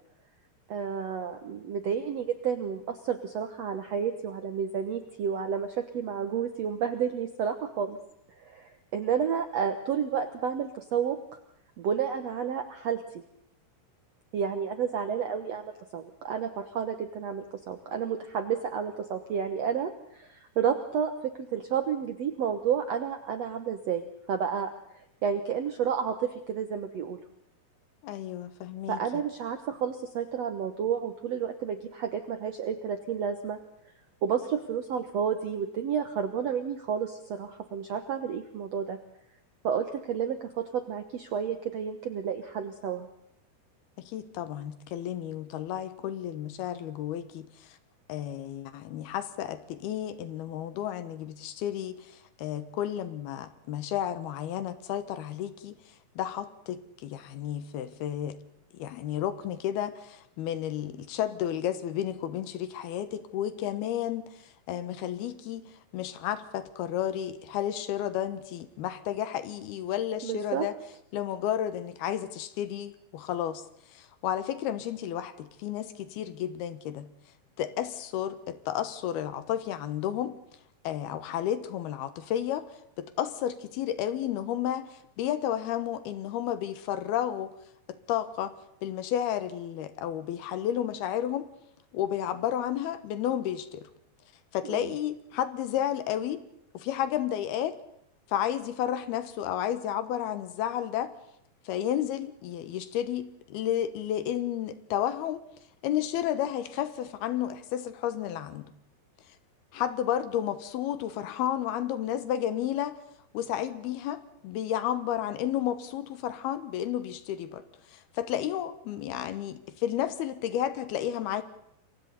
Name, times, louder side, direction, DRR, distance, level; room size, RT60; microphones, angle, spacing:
voice 1, 0.7-8.0 8.4-11.2 11.8-13.2 14.3-24.7 25.2-27.2 28.9-33.6 34.2-39.0 39.6-43.1 70.2-70.7 94.6-94.9, right 7 dB, 75° right, 8 dB, 1.5 m, -31 dB
voice 2, 28.0-29.2 44.0-47.8 48.1-55.8 56.2-58.4 58.7-70.8 71.1-73.6 73.9-77.1 77.6-80.4 80.8-82.7 83.0-87.5 87.9-88.5 88.8-91.5 91.9-93.9 94.5-96.4 96.7-97.8 98.3-101.1 101.7-105.4 105.8-108.7 109.7-112.9 113.3-121.4, left 11 dB, 75° left, 12 dB, 3.1 m, -32 dB
28.5 x 23.5 x 4.1 m, 0.75 s
omnidirectional pair, 4.6 m